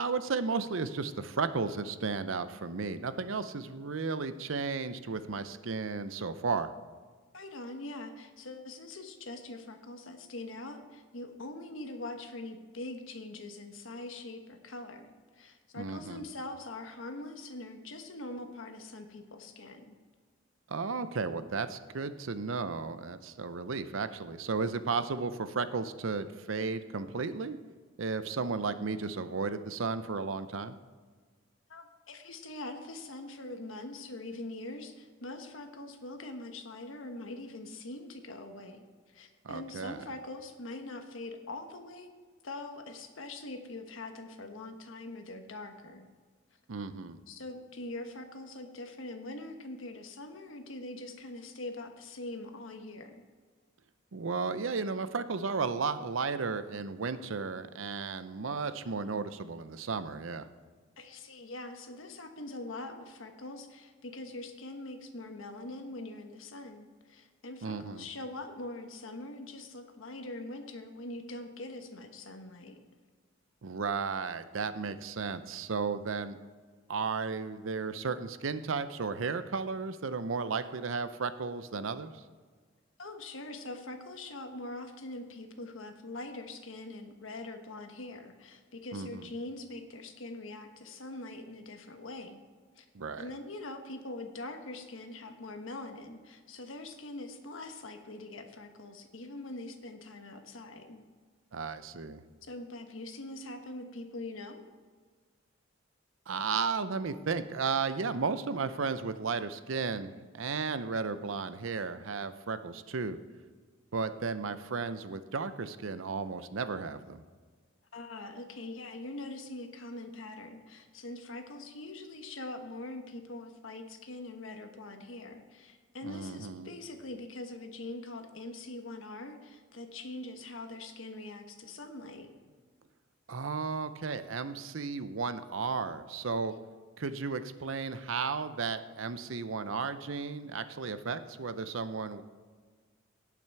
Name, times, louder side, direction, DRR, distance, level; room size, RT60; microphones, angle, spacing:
voice 1, 0.0-6.7 15.7-16.2 20.7-27.6 28.0-30.8 39.4-40.0 46.7-47.2 54.1-60.5 67.6-68.1 73.6-76.4 76.9-82.2 88.9-89.3 92.9-93.2 101.5-102.2 106.3-113.2 113.9-117.2 126.0-126.7 133.3-136.5 137.0-142.2, right 4 dB, 80° right, 12 dB, 0.6 m, -34 dB
voice 2, 7.3-19.9 31.7-42.1 42.4-46.1 47.3-53.2 61.0-72.8 83.0-92.4 92.8-92.9 93.2-101.0 102.5-104.6 117.9-132.3, left 2 dB, 85° left, 6 dB, 1.2 m, -43 dB
17.5 x 6.0 x 4.6 m, 1.5 s
head